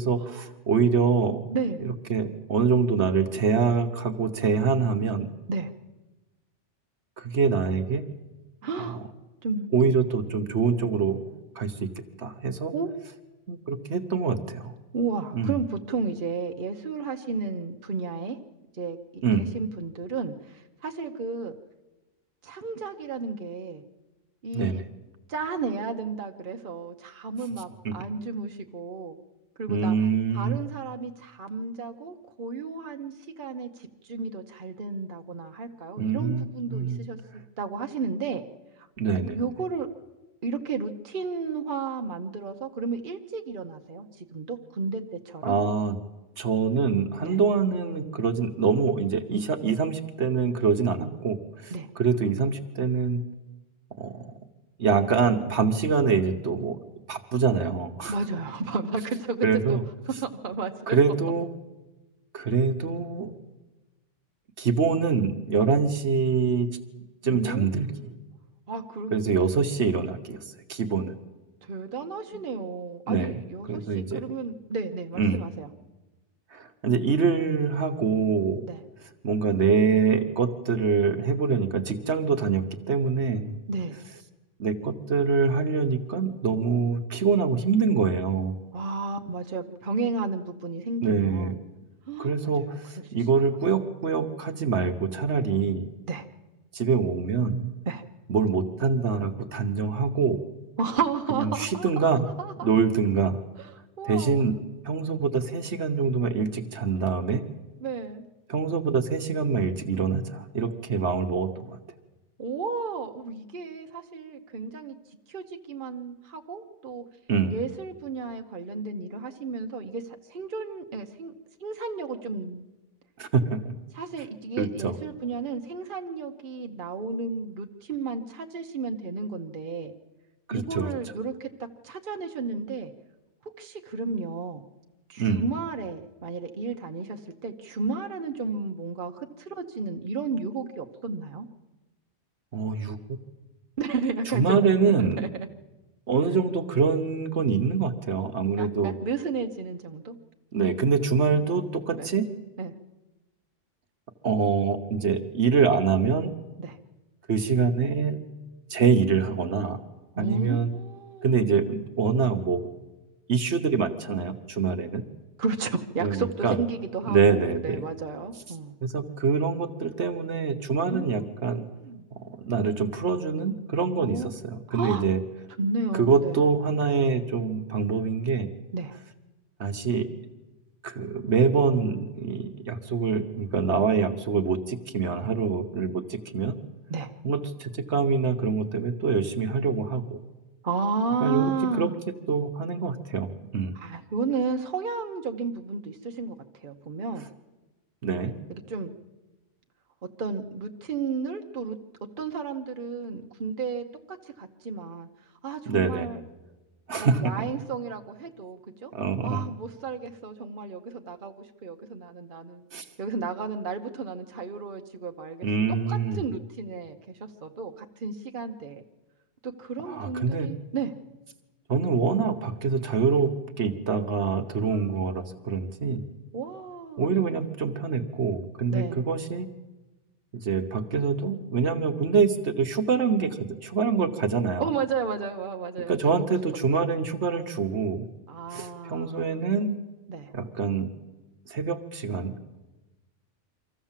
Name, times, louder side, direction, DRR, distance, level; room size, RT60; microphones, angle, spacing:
voice 1, 0.0-1.4 1.8-5.3 7.2-8.1 8.9-9.0 9.7-12.7 13.5-14.7 15.3-15.5 19.2-19.5 24.5-24.8 27.8-27.9 29.7-30.5 36.0-37.0 39.0-39.4 45.4-46.0 46.4-53.2 54.0-54.3 54.8-56.8 57.1-58.1 59.4-59.8 60.9-61.5 62.3-63.4 64.6-66.7 67.2-67.9 69.1-70.4 70.7-71.1 73.1-73.4 73.7-74.2 75.2-75.4 76.5-78.7 79.2-83.5 84.6-88.6 91.0-91.6 92.2-95.9 96.7-97.7 98.3-100.4 101.4-102.3 102.6-103.4 104.0-107.5 108.5-111.8 117.3-117.6 123.2-123.7 124.6-125.0 130.5-130.9 135.2-135.5 142.5-143.0 144.3-145.3 146.1-148.9 150.5-152.2 154.2-156.3 157.3-158.2 158.7-159.8 160.2-160.7 161.2-162.7 163.3-165.0 166.0-166.6 167.1-167.8 168.8-171.7 172.1-175.2 175.9-178.5 179.6-180.1 180.8-186.6 187.2-190.2 191.2-191.9 192.3-193.7 198.0-198.4 205.7-206.1 206.9-207.5 208.9-209.5 212.7-212.8 215.4-216.2 219.9-220.5 221.7-226.1 227.0-229.5 230.3-234.6 235.9-238.1 238.5-239.8 240.3-240.9 241.5-242.3, right 5 dB, 65° right, 7 dB, 1.4 m, -25 dB
voice 2, 1.5-1.8 5.5-5.7 8.6-9.0 9.4-9.9 12.7-12.9 14.9-18.4 18.8-19.2 19.5-21.5 22.4-23.8 24.4-24.8 25.3-29.2 29.6-29.9 30.3-38.4 39.3-39.9 40.4-45.6 47.2-47.4 51.7-51.9 58.1-59.8 60.2-61.0 65.5-65.6 67.2-68.1 68.7-69.2 71.6-75.7 78.7-78.8 83.7-84.0 88.7-91.6 92.1-92.8 93.1-93.2 96.1-96.3 97.9-98.0 100.8-102.7 103.6-103.7 104.0-104.5 107.8-108.2 112.4-115.0 115.3-117.0 117.5-121.3 121.6-122.7 123.9-129.9 130.5-131.5 131.8-132.9 133.6-134.6 135.1-141.5 143.8-145.5 148.6-150.2 151.9-152.1 152.6-152.7 156.6-156.8 160.1-161.5 165.4-168.8 170.9-171.3 171.7-172.1 174.0-174.3 174.7-175.0 175.6-176.4 178.7-179.0 186.9-187.1 190.6-192.0 193.7-197.3 198.7-198.9 200.2-201.8 202.2-205.1 205.4-206.2 207.0-208.9 209.2-212.6 213.0-215.5 215.9-218.8 219.4-220.9 224.6-225.0 226.3-227.2 228.7-229.1 234.6-236.2 236.7-236.8 238.3-239.4 240.1-240.3, right 4 dB, 45° right, 4 dB, 1.1 m, -32 dB
24.5 x 14.5 x 7.4 m, 1.1 s
omnidirectional pair, 1.3 m